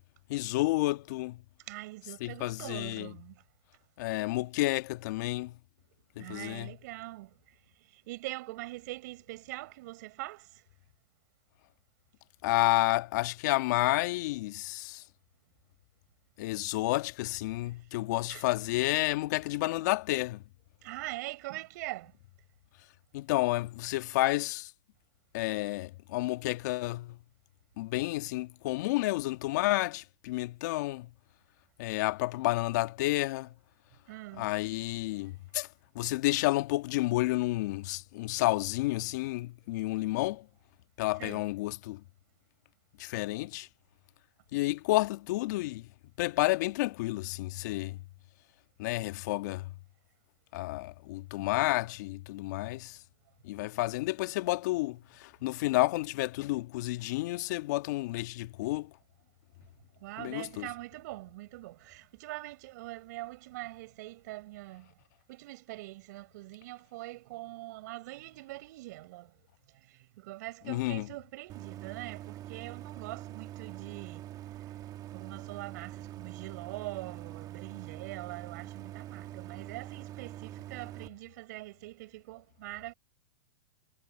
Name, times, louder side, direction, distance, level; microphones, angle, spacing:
voice 1, 0.3-1.4 2.2-3.1 4.0-5.5 6.2-6.7 12.4-15.0 16.4-20.4 23.1-24.7 25.3-27.2 27.8-31.1 31.8-33.5 34.4-35.7 35.9-40.5 41.0-42.0 43.0-43.7 44.5-45.9 46.2-48.0 48.8-49.7 50.5-53.0 53.4-58.9 60.2-60.7 70.6-71.1, left 19 dB, 60° left, 1.6 m, -30 dB
voice 2, 1.7-3.3 6.2-7.3 8.1-10.5 18.3-18.5 20.8-22.1 34.1-34.5 41.2-41.4 60.0-64.9 65.3-69.3 70.2-74.2 75.1-82.9, right 19 dB, 60° right, 4.8 m, -43 dB
Idling, 71.5-81.1, right 13 dB, 35° right, 2.4 m, -44 dB
hypercardioid pair, 110°, 11 cm